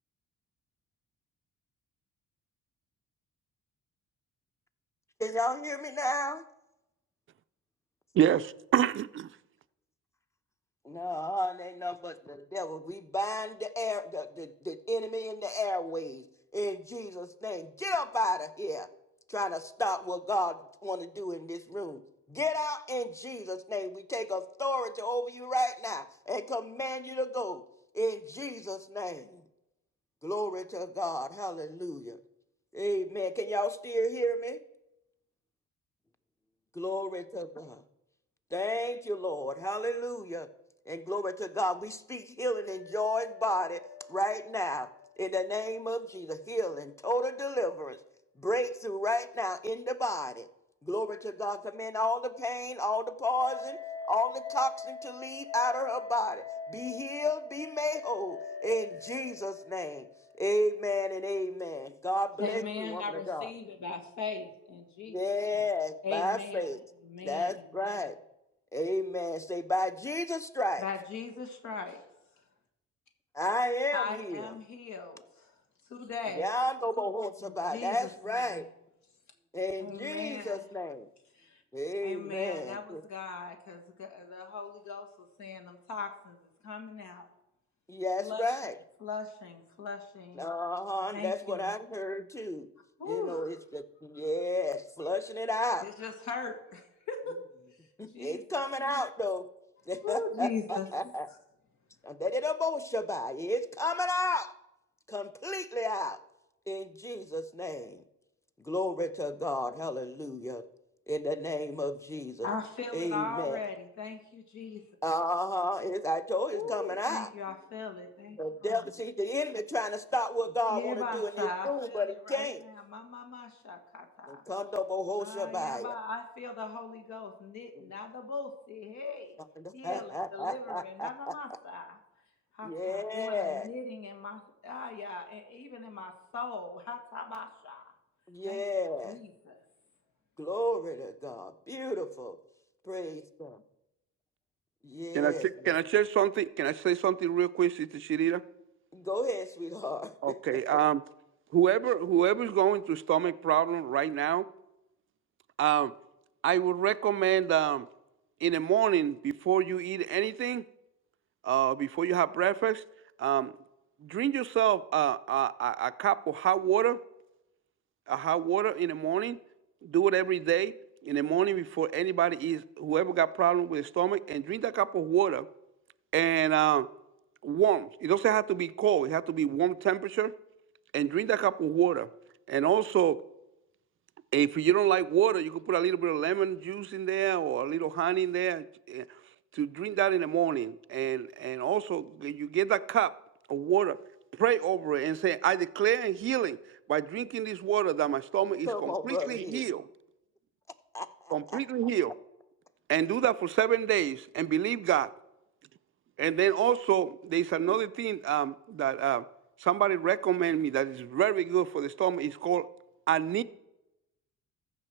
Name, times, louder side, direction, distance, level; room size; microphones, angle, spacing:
voice 1, 5.2-6.4 10.8-16.2 16.5-18.9 19.3-22.0 22.3-27.6 27.9-29.4 30.2-32.2 32.7-34.6 36.7-37.8 38.5-40.5 40.9-43.8 44.1-44.9 45.2-48.0 48.4-50.5 50.8-53.8 54.1-60.1 60.4-63.5 65.1-66.8 67.2-68.2 68.7-70.8 73.3-74.5 76.4-78.7 79.5-81.1 81.7-83.0 87.9-88.7 90.4-92.7 93.0-95.9 98.0-99.5 99.9-101.3 102.0-104.5 105.1-106.2 106.7-108.0 108.6-110.7 111.1-112.5 112.9-113.6 115.0-117.3 118.4-122.6 124.3-125.9 127.8-127.9 129.6-131.3 132.6-133.7 138.3-139.2 140.4-142.4 142.8-143.5 144.8-145.7 148.9-150.4 150.7-150.8 198.6-199.6 200.9-201.0, left 1 dB, 10° left, 0.7 m, -33 dB
voice 2, 8.7-9.3 145.1-148.4 150.2-151.0 151.5-154.4 155.6-155.9 156.4-157.9 158.4-160.6 161.4-162.8 163.2-163.5 164.0-167.0 168.1-169.4 169.8-170.7 171.0-175.5 176.1-176.9 177.4-180.3 180.9-182.1 182.5-183.2 184.3-189.0 189.5-193.1 193.5-194.0 194.4-196.6 196.9-199.8 201.3-202.1 202.9-205.1 206.2-209.2 209.6-212.7 213.1-213.4, right 11 dB, 45° right, 0.4 m, -27 dB
sound 1, 42.6-45.8 46.1-46.2 53.3-61.3, left 5 dB, 50° left, 2.0 m, -43 dB
voice 3, 62.4-65.2 65.5-65.6 66.0-66.7 67.0-68.1 70.8-72.0 73.9-75.5 75.9-76.5 77.4-78.7 79.8-80.7 81.3-81.6 82.0-86.4 86.6-87.3 88.2-88.6 89.0-90.5 91.1-91.7 93.0-93.6 95.8-97.4 98.1-98.4 100.0-100.9 112.4-114.8 116.5-118.4 118.6-118.8 120.7-124.4 125.2-129.4 129.7-132.0 132.5-137.9 138.4-138.6 139.1-139.6, left 4 dB, 70° left, 1.5 m, -39 dB
14.5 x 5.9 x 4.4 m
cardioid pair, 90°, 30 cm